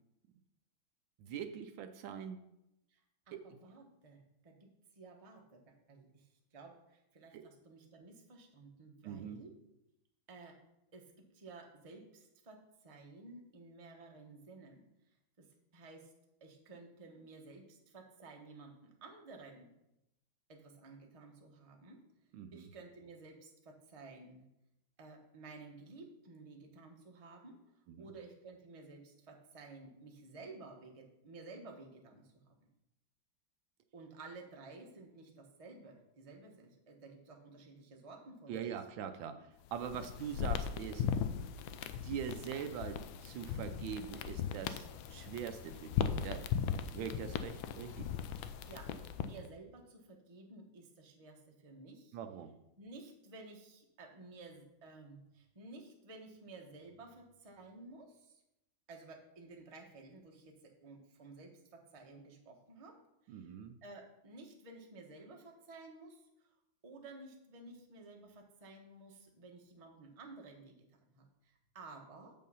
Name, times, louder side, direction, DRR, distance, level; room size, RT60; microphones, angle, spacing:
voice 1, 1.2-2.4 3.3-3.6 7.3-7.5 9.0-9.4 22.3-22.7 27.9-28.1 38.5-41.1 42.0-46.5 46.9-48.1 52.1-52.6 63.3-63.8, right 8 dB, 75° right, 8 dB, 1.3 m, -43 dB
voice 2, 2.9-5.6 5.9-9.5 10.3-10.6 10.9-14.9 15.4-15.5 15.7-16.1 16.4-19.7 20.5-22.0 22.5-24.4 25.0-27.6 28.0-32.5 33.9-38.7 39.3-39.4 48.7-52.2 52.8-58.4 58.9-63.0 63.3-63.5 63.8-66.5 66.8-72.3, right 3 dB, 25° right, 1 dB, 0.8 m, -54 dB
sound 1, 39.7-49.5, left 8 dB, 75° left, 1.3 m, -38 dB
7.6 x 5.5 x 5.5 m, 0.86 s
omnidirectional pair, 2.2 m